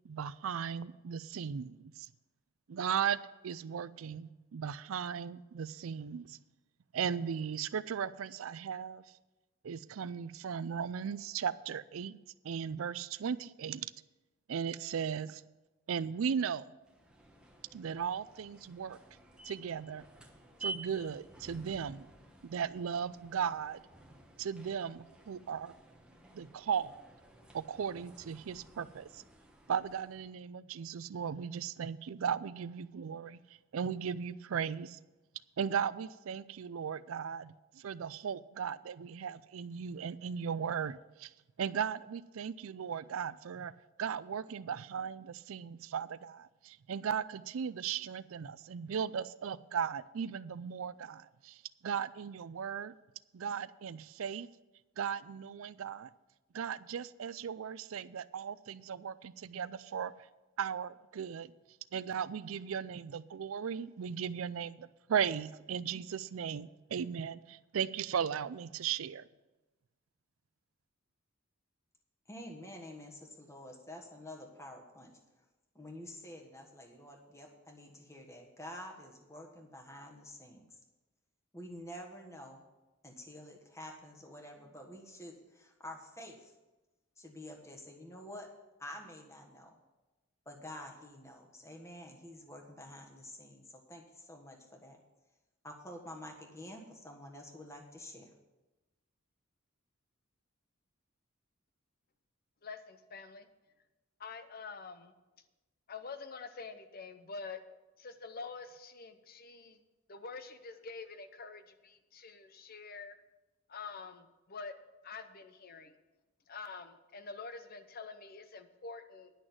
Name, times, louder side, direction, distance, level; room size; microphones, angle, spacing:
voice 1, 0.0-2.1 2.7-3.2 3.4-6.4 6.9-9.0 9.6-12.2 12.4-13.9 14.5-15.4 15.9-16.7 17.7-19.0 19.4-20.0 20.6-22.1 22.4-23.8 24.4-25.7 26.3-27.0 27.5-29.2 29.7-33.4 33.7-35.0 35.6-41.3 41.6-43.7 44.0-52.9 53.3-54.5 55.0-56.1 56.5-60.1 60.6-61.5 61.9-69.3, right 7 dB, 80° right, 0.4 m, -37 dB
sound 1, 16.8-30.3, right 3 dB, 5° right, 1.2 m, -51 dB
voice 2, 72.3-75.1 75.7-80.7 81.5-82.6 83.0-86.5 87.2-88.5 88.8-89.8 90.4-95.0 95.6-98.3, left 1 dB, 15° left, 1.5 m, -49 dB
voice 3, 102.6-103.5 104.2-105.1 105.9-107.6 108.0-109.8 110.1-113.2 113.7-114.7 115.0-116.0 116.5-119.3, left 4 dB, 45° left, 0.8 m, -46 dB
10.5 x 6.3 x 7.7 m
head